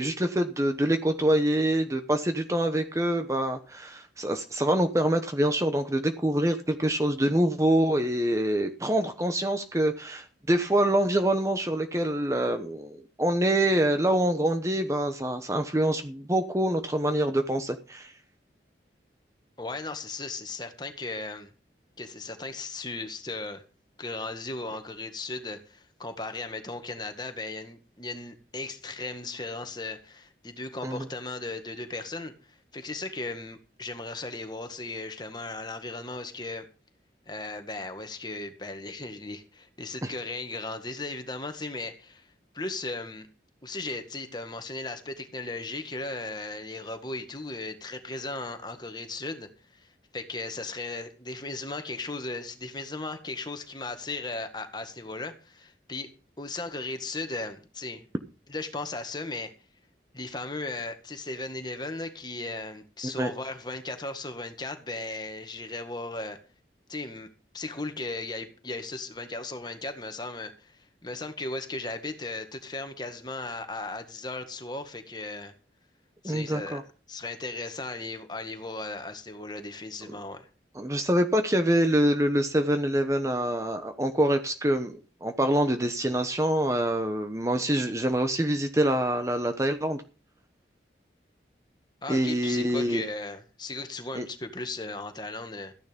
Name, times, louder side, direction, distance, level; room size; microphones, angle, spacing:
voice 1, 0.0-18.1 30.8-31.1 40.0-40.1 63.2-63.3 76.2-76.8 80.1-80.2 80.7-90.0 92.1-93.0 94.1-94.2, right 1 dB, 15° right, 1.0 m, -25 dB
voice 2, 19.6-21.5 22.0-23.6 24.0-36.7 37.3-42.3 42.5-43.3 43.6-56.1 56.4-58.1 58.5-59.5 60.1-66.4 66.9-67.3 67.5-75.5 76.2-76.8 77.1-80.5 92.0-95.7, left 2 dB, 25° left, 1.8 m, -36 dB
14.5 x 10.5 x 5.3 m
head